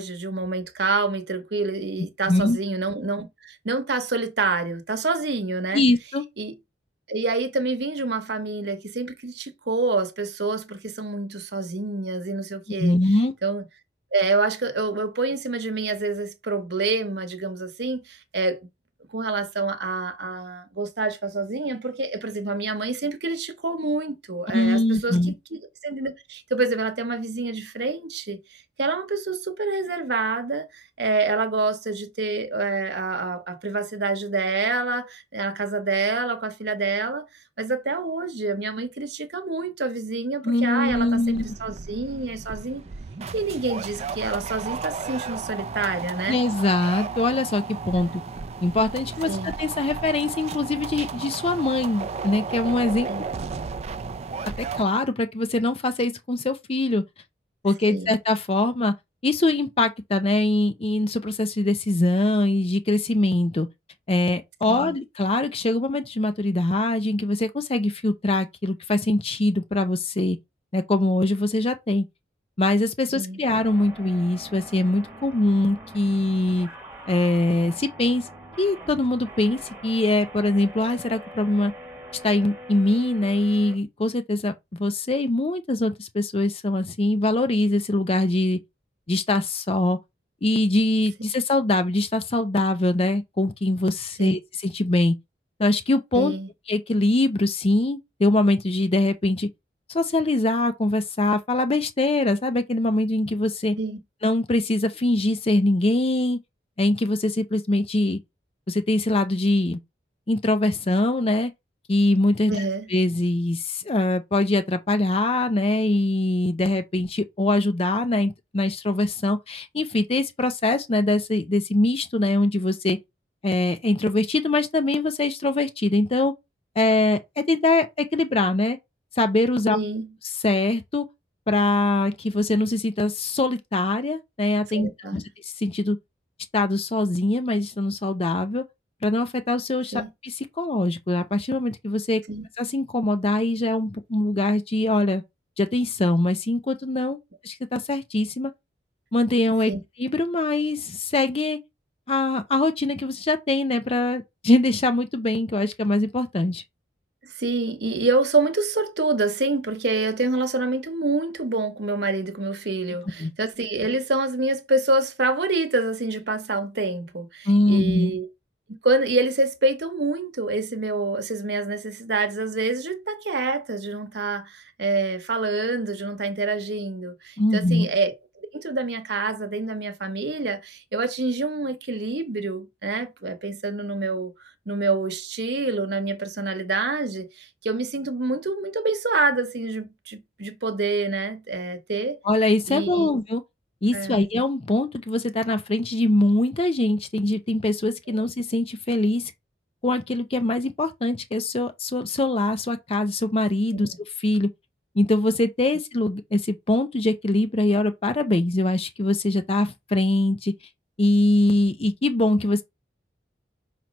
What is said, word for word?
de de um momento calmo e tranquilo e e tá Uhum. sozinho, não não não tá solitário, tá sozinho, né. Isso. E e aí também vim de uma família que sempre criticou as pessoas, porque são muito sozinhas e não sei o quê. Uhum. Então, eh, eu acho que eu eu ponho em cima de mim, às vezes, esse problema, digamos assim, eh, com relação a a gostar de ficar sozinha, porque, por exemplo, a minha mãe sempre criticou muito, eh, as pessoas que Uhum. que você entendeu? Então, por exemplo, ela tem uma vizinha de frente, que ela é uma pessoa super reservada, eh, ela gosta de ter, eh, a a a privacidade dela, a casa dela, com a filha dela, mas até hoje a minha mãe critica muito a vizinha, porque: "Ai, ela tá sempre Hum. sozinha, sozinha", e ninguém diz que ela sozinha tá se sentindo solitária, né. Exato, olha só que ponto. Importante que você já Sim. tenha essa referência, inclusive de de sua mãe, né, que é um exemplo Sim. até claro pra que você não faça isso com seu filho, porque de Sim. certa forma, isso impacta, né, em em no seu processo de decisão e de crescimento. Eh, Sim. olhe claro que chega um momento de maturidade em que você consegue filtrar aquilo que faz sentido pra você, né, como hoje você já tem. Mas as pessoas Sim. criaram muito isso, assim, é muito comum que, eh, se pense que todo mundo pense que é, por exemplo: "Ai, será que o problema está em em mim?", né, e com certeza você e muitas outras pessoas são assim, valoriza esse lugar de de estar só e de de Sim. ser saudável, de estar saudável, né, com quem Sim. você se sente bem. Eu acho que o ponto Sim. de equilíbrio sim, ter um momento de de repente, socializar, conversar, falar besteira, sabe aquele momento em que você Sim. não precisa fingir ser ninguém, em que você simplesmente você tem esse lado de introversão, né, que muitas das Aham. vezes, hã, pode atrapalhar, né, e de repente ou ajudar na in na extroversão. Enfim, tem esse processo, né, desse desse misto, né, onde você é é introvertido, mas também você é extrovertido. Então, eh, é tentar equilibrar, né, saber usar o Sim. certo pra que você não se sinta solitária, né, até então você Solitária. tem se sentido estado sozinha, mas estando saudável, pra não afetar o seu estado Sim. psicológico. A partir do momento que você Sim. começar a se incomodar, aí já é um po um lugar de, olha, de atenção, mas se enquanto não, acho que você tá certíssima, mantenha o Sim. equilíbrio, mas segue a a rotina que você já tem, né, pra te deixar muito bem, que eu acho que é mais importante. Sim, e e eu sou muito sortuda, assim, porque eu tenho um relacionamento muito bom com meu marido e com meu filho. Uhum. Então, assim, eles são as minhas pessoas favoritas, assim, de passar um tempo. Uhum. E quando e eles respeitam muito esse meu essas minhas necessidades, às vezes, de estar quieta, de não estar, eh, falando, de não estar interagindo. Então, assim, Uhum. eh, dentro da minha casa, dentro da minha família, eu atingi um equilíbrio, né, eh, pensando no meu no meu estilo, na minha personalidade, que eu me sinto muito muito abençoada, assim, de de de poder, né, eh, ter Olha, isso é e bom, viu. Isso é. aí é um ponto que você tá na frente de muita gente. Tem de tem pessoas que não se sente feliz com aquilo que é mais importante, que é o seu seu seu lar, sua casa, seu marido, Sim. seu filho. Então você ter esse lu esse ponto de equilíbrio aí, olha, parabéns, eu acho que você já tá à frente, e e que bom que voc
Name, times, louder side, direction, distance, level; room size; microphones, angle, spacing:
voice 1, 0.0-5.8 6.4-6.5 7.1-12.9 13.4-13.7 14.1-18.6 19.1-25.3 25.8-37.2 37.6-42.8 43.3-46.4 47.9-48.1 49.3-49.5 53.0-53.2 57.9-58.1 64.7-64.9 73.1-73.4 94.2-94.3 96.1-96.5 103.8-104.0 112.5-112.9 129.7-130.1 134.7-135.2 139.9-140.1 142.3-142.5 149.7-149.8 157.2-168.3 168.8-184.3 184.7-192.2 192.7-193.1 193.9-194.3 203.7-203.9, right 3 dB, 70° right, 1.0 m, -26 dB
voice 2, 2.3-2.6 5.7-6.2 12.8-13.3 24.5-25.3 40.4-41.4 46.3-48.2 48.6-53.1 54.6-57.0 57.6-58.9 59.2-63.7 64.1-70.4 70.7-72.1 72.6-76.7 77.1-78.3 78.6-81.7 82.2-88.6 89.1-90.0 90.4-95.2 95.6-96.3 96.7-99.5 99.9-103.8 104.2-106.4 106.8-108.2 108.7-109.8 110.3-111.5 111.9-112.6 112.9-123.0 123.4-126.3 126.8-128.8 129.2-129.8 130.4-131.0 131.5-136.0 136.5-138.6 139.0-142.2 142.6-145.2 145.6-147.2 147.4-148.5 149.1-149.7 150.0-151.6 152.1-156.6 163.2-163.3 167.5-168.1 177.4-177.9 192.2-193.4 193.8-199.3 199.8-204.5 205.0-210.5 211.0-212.6, left 2 dB, 35° left, 0.5 m, -23 dB
war zone battle clip sample by kris, 40.9-54.8, right 5 dB, 35° right, 0.4 m, -34 dB
sound 1, 73.4-83.7, right 1 dB, 15° right, 1.6 m, -43 dB
5.8 x 3.1 x 5.2 m
head